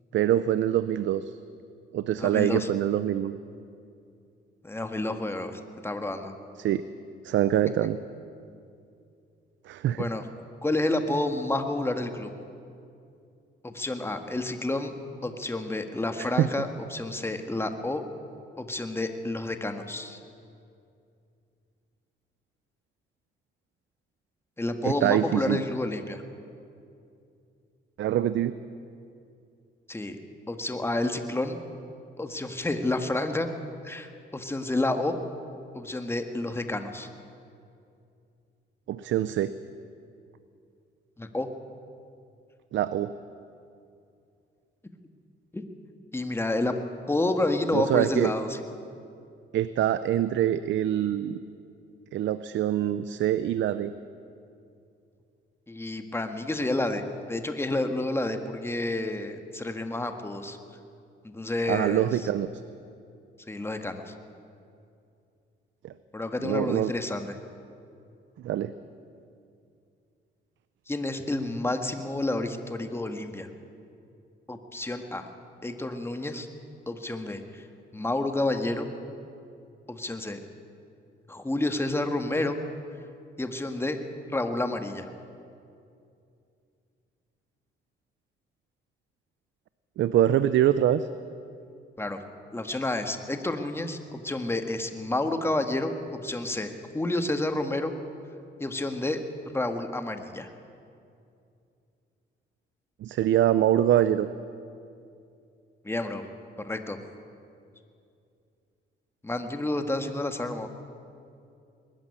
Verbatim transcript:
pero fue en el dos mil dos. O te sale ahí que fue en el dos mil uno. En el dos mil dos fue, bro. Te estaba probando. Sí, San Cayetano. Bueno, ¿cuál es el apodo más popular del club? Opción A, el Ciclón. Opción B, la Franja. Opción C, la O. Opción D, los Decanos. El apodo Está más difícil. popular del Club Olimpia. ¿Me vas a repetir? Sí, opción A, el Ciclón. Opción B, la Franja. Opción C, la O. Opción D, los Decanos. Opción C. La O. La O. Y mira, el apodo para mí que no va por ese lado. ¿Sí? Está entre el, en la opción C y la D. Y para mí que sería la D. De hecho que es la, lo de la D porque se refiere más a apodos. Entonces... Ah, los Decanos. Sí, los Decanos. Ya. Pero acá tengo no, una pregunta no. interesante. Dale. ¿Quién es el máximo goleador histórico de Olimpia? Opción A, Héctor Núñez. Opción B, Mauro Caballero. Opción C, Julio César Romero. Y opción D, Raúl Amarilla. ¿Me puedes repetir otra vez? Claro, la opción A es Héctor Núñez. Opción B es Mauro Caballero. Opción C, Julio César Romero. Y opción D, Raúl Amarilla. Sería Mauro Caballero. Bien, bro, correcto. Man, yo creo que lo estás haciendo al azar, ¿no?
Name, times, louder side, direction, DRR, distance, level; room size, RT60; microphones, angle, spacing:
voice 1, 0.1-1.3 1.9-3.4 6.6-6.8 7.2-8.0 9.7-10.1 16.2-16.7 24.8-25.6 28.0-28.5 38.9-39.5 42.7-43.1 47.7-48.3 49.5-51.4 52.1-53.9 61.7-62.5 65.8-65.9 66.4-66.9 68.4-68.7 90.0-91.1 103.0-104.3, right 11 dB, 70° right, 13 dB, 0.6 m, -24 dB
voice 2, 2.2-2.7 4.6-6.3 10.0-10.2 10.6-12.3 13.6-14.9 15.2-18.0 18.6-20.2 24.6-26.2 29.9-30.2 30.5-31.6 32.2-33.5 33.8-35.2 35.7-37.1 41.2-41.5 45.5-45.6 46.1-46.7 47.1-48.6 55.7-57.0 57.3-60.6 61.2-62.2 63.5-64.1 66.1-67.4 70.9-73.5 74.5-75.3 75.6-76.5 76.9-77.7 77.9-78.9 79.9-80.4 81.3-82.6 83.4-84.0 84.3-85.1 92.0-92.2 92.5-97.9 98.6-99.2 99.4-100.5 105.8-106.2 106.6-107.0 109.2-110.7, left 2 dB, 10° left, 6 dB, 1.7 m, -30 dB
21.0 x 13.5 x 9.9 m, 2.5 s
cardioid pair, 90°, 20 cm